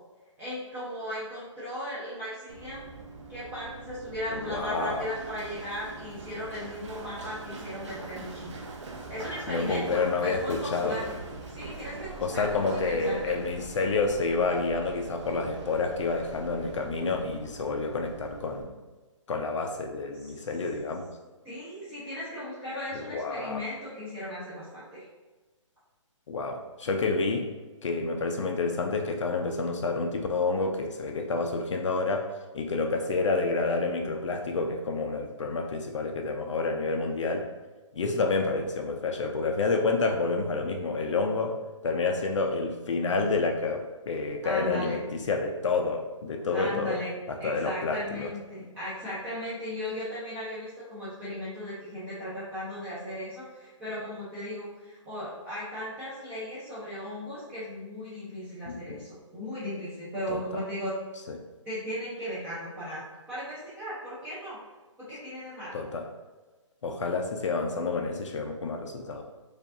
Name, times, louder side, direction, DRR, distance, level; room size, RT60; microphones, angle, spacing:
voice 1, 0.4-2.9 3.3-8.6 9.1-11.1 11.5-13.3 20.2-20.4 21.4-25.1 44.4-45.1 46.5-60.9 61.6-64.6 65.0-65.7, equal, 10° right, -12 dB, 0.7 m, -37 dB
Run, 2.5-18.6, right 3 dB, 60° right, 0.8 m, -43 dB
voice 2, 4.3-5.1 9.5-11.0 12.2-18.7 19.3-21.1 22.9-23.6 26.3-27.5 27.8-32.3 32.5-37.5 37.9-47.0 47.3-48.3 58.7-59.0 60.3-60.4 61.3-61.4 65.7-66.1 66.8-69.2, left 3 dB, 65° left, 3 dB, 0.5 m, -29 dB
4.6 x 2.5 x 2.7 m, 1.2 s
hypercardioid pair, 155°, 17 cm